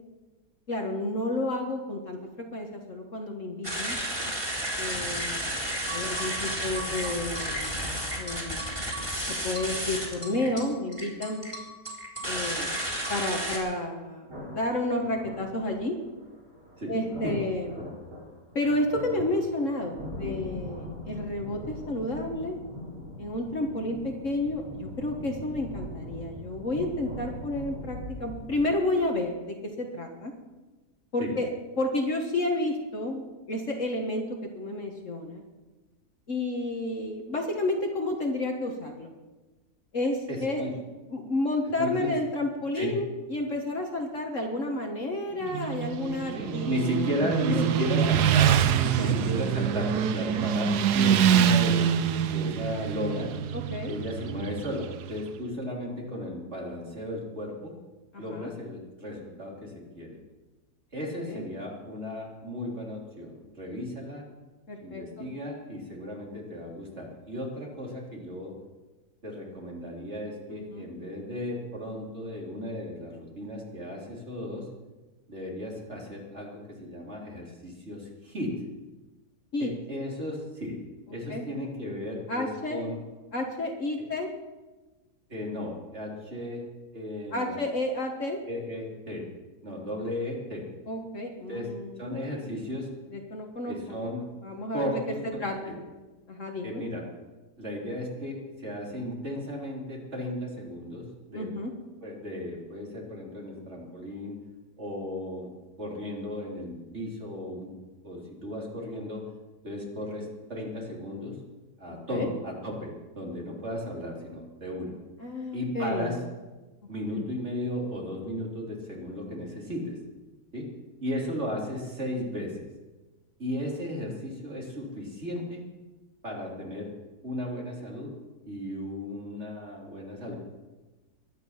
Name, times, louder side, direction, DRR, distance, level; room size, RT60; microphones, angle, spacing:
voice 1, 0.7-4.0 4.8-7.8 8.2-8.8 9.4-11.5 12.2-12.7 13.1-16.0 16.9-17.8 18.6-22.6 23.2-30.3 31.1-31.5 31.8-35.4 36.3-39.1 39.9-40.6 41.1-46.8 47.5-48.1 49.0-49.2 50.3-50.5 53.5-53.9 58.1-58.5 61.2-61.4 64.7-65.3 70.5-70.9 79.5-79.7 81.3-81.4 82.3-82.9 83.3-84.3 87.3-88.4 90.9-92.2 93.1-94.0 94.4-95.7 96.3-96.8 101.3-101.7 112.1-112.3 115.2-116.1 117.1-117.3, left 1 dB, 50° left, 1 dB, 1.9 m, -31 dB
sound 1, 3.6-13.6, right 1 dB, 20° right, 4.0 m, -32 dB
sound 2, 14.3-28.8, left 1 dB, 60° right, 6.7 m, -41 dB
voice 2, 40.3-40.8 41.8-42.1 42.7-42.9 46.3-48.6 49.0-51.9 52.3-53.3 53.9-57.7 58.2-60.2 60.9-64.2 64.8-68.5 69.2-74.7 75.3-78.5 79.6-80.8 81.1-83.0 85.3-86.6 86.9-87.6 88.5-89.3 89.6-90.7 91.5-91.7 92.0-92.9 93.7-94.2 94.7-95.8 96.6-97.1 97.6-101.5 102.0-104.4 104.8-105.5 105.8-107.7 108.0-109.3 109.6-111.4 111.8-115.0 115.5-116.2 116.9-120.0 120.5-120.7 121.0-122.6 123.4-125.6 126.2-126.9 127.2-128.1 128.5-130.4, left 1 dB, 45° right, -2 dB, 3.7 m, -35 dB
Motorcycle, 45.4-55.2, right 9 dB, 85° right, 1.3 m, -25 dB
22.0 x 10.0 x 5.7 m, 1.2 s
omnidirectional pair, 1.7 m